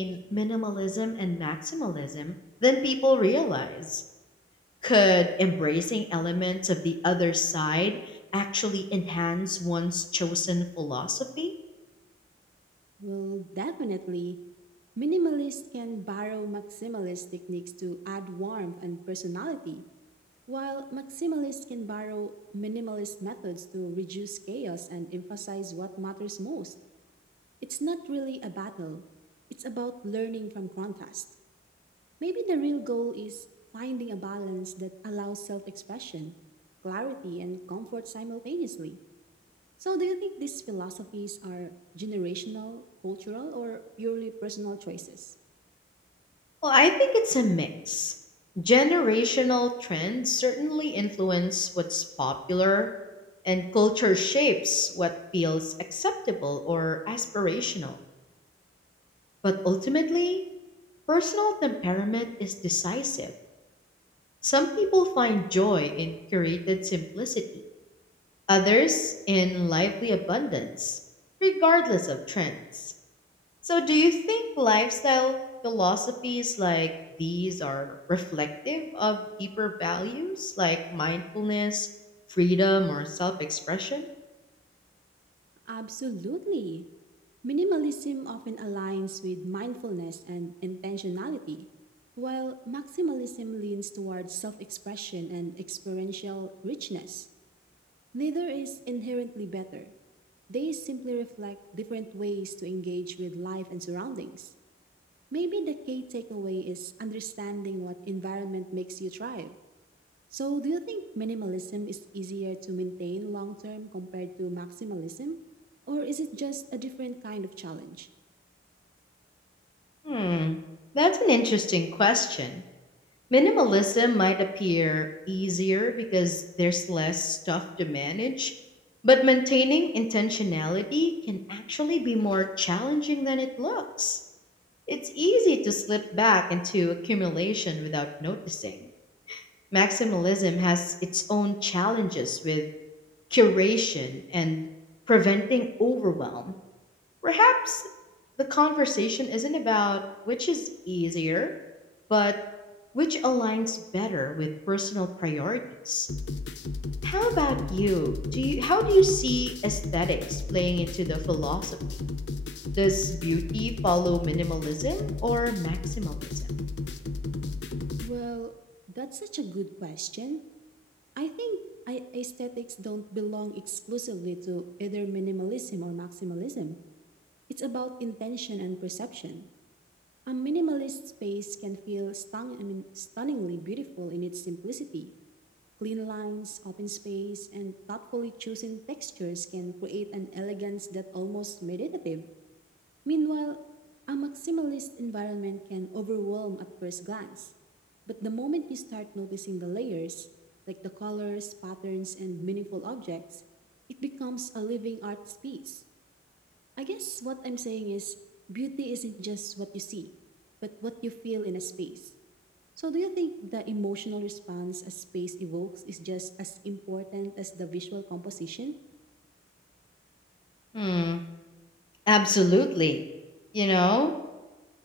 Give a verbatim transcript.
minimalism and maximalism, then people realize, could embracing elements of the other side actually enhance one's chosen philosophy? Well, definitely. Minimalists can borrow maximalist techniques to add warmth and personality, while maximalists can borrow minimalist methods to reduce chaos and emphasize what matters most. It's not really a battle, it's about learning from contrast. Maybe the real goal is finding a balance that allows self expression, clarity, and comfort simultaneously. So, do you think these philosophies are generational, cultural, or purely personal choices? Well, I think it's a mix. Generational trends certainly influence what's popular, and culture shapes what feels acceptable or aspirational. But ultimately, personal temperament is decisive. Some people find joy in curated simplicity, others in lively abundance, regardless of trends. So, do you think lifestyle philosophies like these are reflective of deeper values like mindfulness, freedom, or self expression? Absolutely. Minimalism often aligns with mindfulness and intentionality, while maximalism leans towards self expression and experiential richness. Neither is inherently better. They simply reflect different ways to engage with life and surroundings. Maybe the key takeaway is understanding what environment makes you thrive. So, do you think minimalism is easier to maintain long term compared to maximalism? Or is it just a different kind of challenge? Hmm, that's an interesting question. Minimalism might appear easier because there's less stuff to manage, but maintaining intentionality can actually be more challenging than it looks. It's easy to slip back into accumulation without noticing. Maximalism has its own challenges with curation and preventing overwhelm. Perhaps the conversation isn't about which is easier, but which aligns better with personal priorities. How about you? Do you how do you see aesthetics playing into the philosophy? Does beauty follow minimalism or maximalism? Well, that's such a good question. I think I- aesthetics don't belong exclusively to either minimalism or maximalism. It's about intention and perception. A minimalist space can feel stung, I mean, stunningly beautiful in its simplicity. Clean lines, open space, and thoughtfully chosen textures can create an elegance that almost meditative. Meanwhile, a maximalist environment can overwhelm at first glance. But the moment you start noticing the layers, like the colors, patterns, and meaningful objects, it becomes a living art piece. I guess what I'm saying is beauty isn't just what you see, but what you feel in a space. So, do you think the emotional response a space evokes is just as important as the visual composition? Hmm, absolutely. You know,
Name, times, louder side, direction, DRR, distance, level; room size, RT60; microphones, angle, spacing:
voice 1, 0.0-2.3 2.6-4.0 4.8-8.0 8.3-11.5 46.6-48.1 48.6-52.9 53.4-58.0 59.4-60.4 61.1-63.3 64.4-67.4 68.5-71.0 71.4-72.9 73.6-76.9 77.2-81.9 82.4-84.1 120.0-120.6 120.9-122.6 123.3-128.5 129.0-134.2 134.9-138.8 139.3-139.4 139.7-142.7 143.3-144.6 145.1-146.5 147.2-147.8 148.4-151.5 152.1-152.4 152.9-155.6 155.9-156.1 157.0-161.7 162.7-166.2 220.7-221.2 222.1-223.0 223.5-224.1, left 2 dB, 25° left, 9 dB, 0.7 m, -25 dB
voice 2, 13.0-14.4 15.0-19.8 20.5-26.7 27.7-29.0 29.6-31.2 32.2-33.4 33.7-35.6 35.9-36.3 36.8-39.0 39.8-45.3 85.7-86.8 87.4-91.7 92.2-97.3 98.1-99.9 100.5-104.5 105.3-109.6 110.3-115.4 115.9-118.1 168.0-168.5 169.0-170.4 171.2-171.6 171.9-176.8 177.6-179.5 180.3-185.1 185.8-192.3 193.1-193.6 194.1-197.5 198.1-200.3 200.7-203.2 204.0-205.8 206.8-208.1 208.5-210.1 210.6-212.0 212.8-218.7, right 3 dB, 55° right, 12 dB, 0.5 m, -34 dB
sound 1, 156.1-168.1, left 3 dB, 80° left, 0.6 m, -33 dB
18.5 x 6.6 x 4.4 m, 1.1 s
head